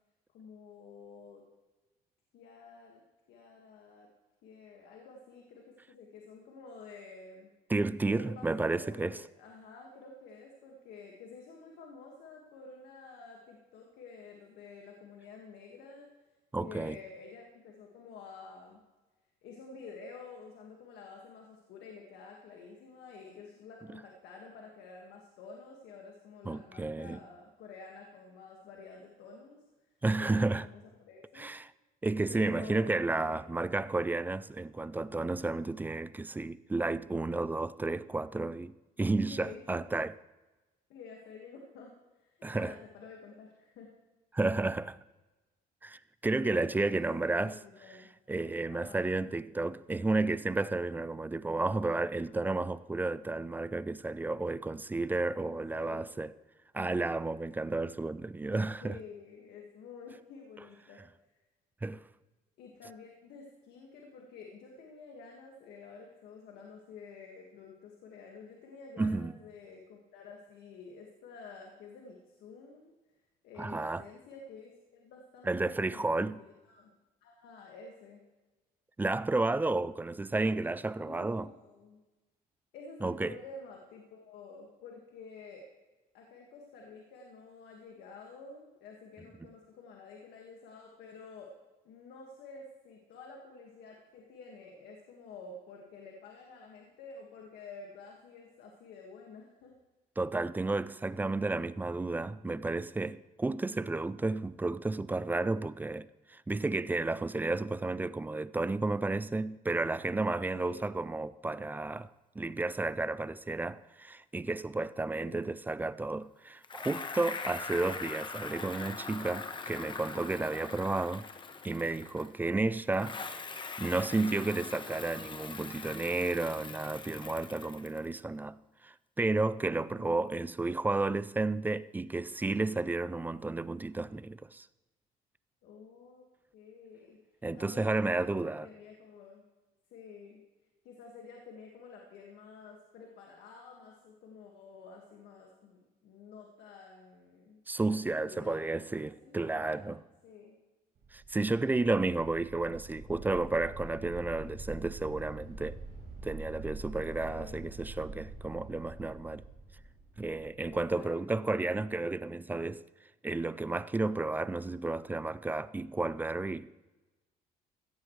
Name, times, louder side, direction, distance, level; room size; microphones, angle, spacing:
voice 1, 0.3-1.4 2.3-3.0 3.3-4.1 4.4-7.5 8.0-16.1 16.6-18.8 19.4-29.6 30.2-31.5 32.3-33.5 39.3-39.8 40.9-43.9 46.4-48.1 48.7-49.1 55.7-56.1 58.8-61.0 62.6-72.9 73.4-76.3 76.6-78.2 81.0-82.0 82.7-85.6 86.1-91.5 91.8-99.7 110.5-110.8 115.2-115.5 129.7-130.3 135.6-136.2 136.5-137.2 137.5-139.5 139.9-140.4 140.8-150.6 157.2-157.7 160.7-161.4, left 4 dB, 80° left, 1.9 m, -50 dB
voice 2, 7.7-9.2 16.5-17.0 26.5-27.2 30.0-30.7 31.4-31.7 32.0-40.1 42.4-42.7 44.3-45.0 45.8-47.5 48.3-56.3 56.7-59.0 61.8-62.0 69.0-69.3 73.6-74.0 75.5-76.4 79.0-81.5 83.0-83.3 100.2-112.1 112.4-121.3 121.6-123.2 123.8-128.6 128.8-134.7 137.4-138.7 147.7-150.0 151.1-155.8 156.2-159.4 160.2-162.8 163.2-166.7, right 2 dB, 10° right, 0.4 m, -32 dB
Bicycle, 116.6-122.5 122.9-128.2, left 4 dB, 30° left, 1.0 m, -42 dB
sound 1, 151.0-160.9, right 2 dB, 60° right, 4.3 m, -45 dB
16.0 x 14.0 x 3.2 m
cardioid pair, 110°, 17 cm